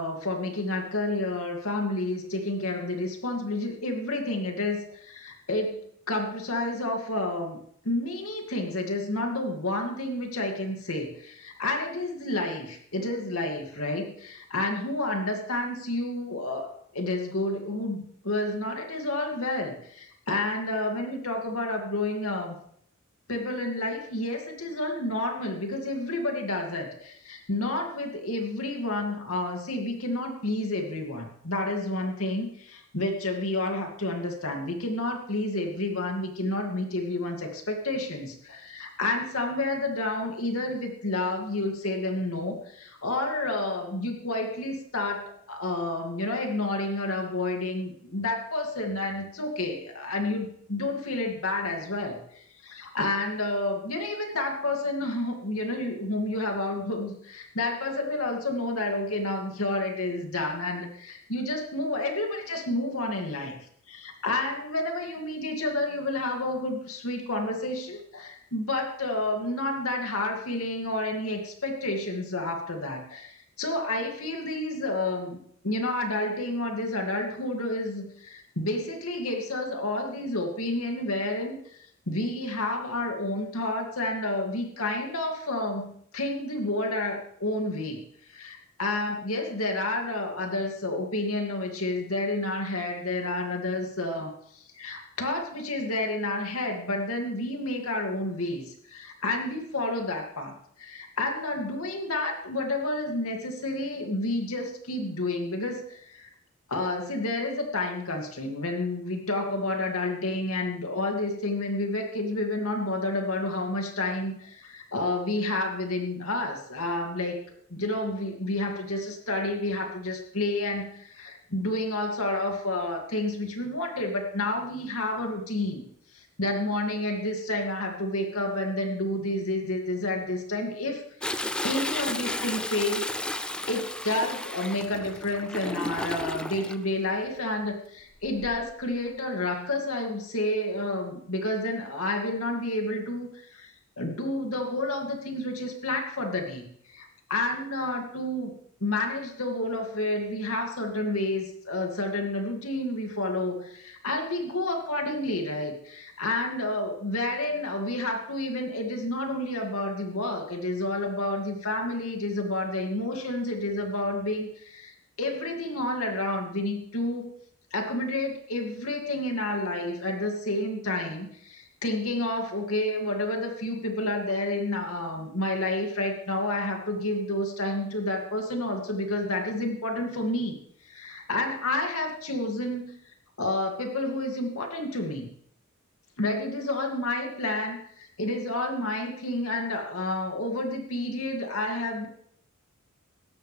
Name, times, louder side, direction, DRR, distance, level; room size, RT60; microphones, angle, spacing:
voice 1, 0.0-5.8 6.1-22.6 23.3-63.6 63.9-81.8 82.1-88.0 88.3-100.5 100.8-106.3 106.7-117.4 117.7-125.8 126.1-148.5 148.8-164.9 165.2-167.3 167.7-180.6 180.8-183.0 183.4-185.3 186.2-192.1, left 2 dB, 85° left, 3 dB, 2.4 m, -30 dB
Toilet flush, 131.2-136.8 138.2-138.7 139.2-139.3, left 1 dB, 5° left, 0.4 m, -33 dB
17.0 x 13.0 x 3.4 m, 0.67 s
head